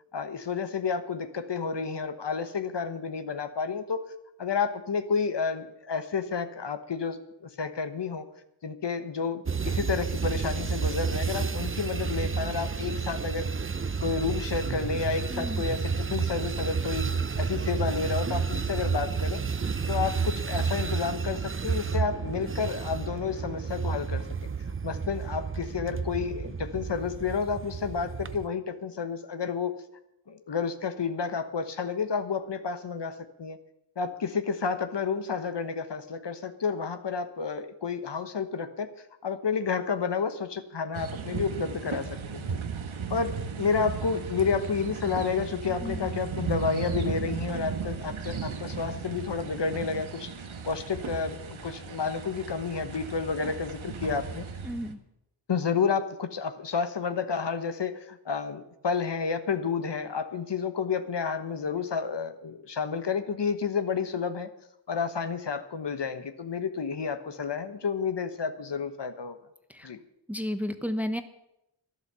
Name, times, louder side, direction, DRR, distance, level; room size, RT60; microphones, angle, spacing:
voice 1, 0.1-4.1 4.4-8.2 8.6-13.5 14.0-17.0 17.4-19.4 19.9-24.3 24.8-29.7 30.3-33.6 34.0-38.9 39.2-42.5 43.1-50.3 50.7-54.4 55.5-64.5 64.9-69.4 69.8-70.0, left 5 dB, 60° left, 10 dB, 1.2 m, -30 dB
sound 1, 9.5-28.5, right 5 dB, 25° right, 0.5 m, -31 dB
voice 2, 15.3-15.7 45.7-46.1 54.6-55.0 69.7-69.9 70.3-71.2, equal, 5° right, 9 dB, 0.9 m, -33 dB
sound 2, 40.9-54.9, right 5 dB, 85° right, 1.3 m, -36 dB
12.0 x 11.5 x 6.8 m, 0.84 s
wide cardioid pair, 70°, 47 cm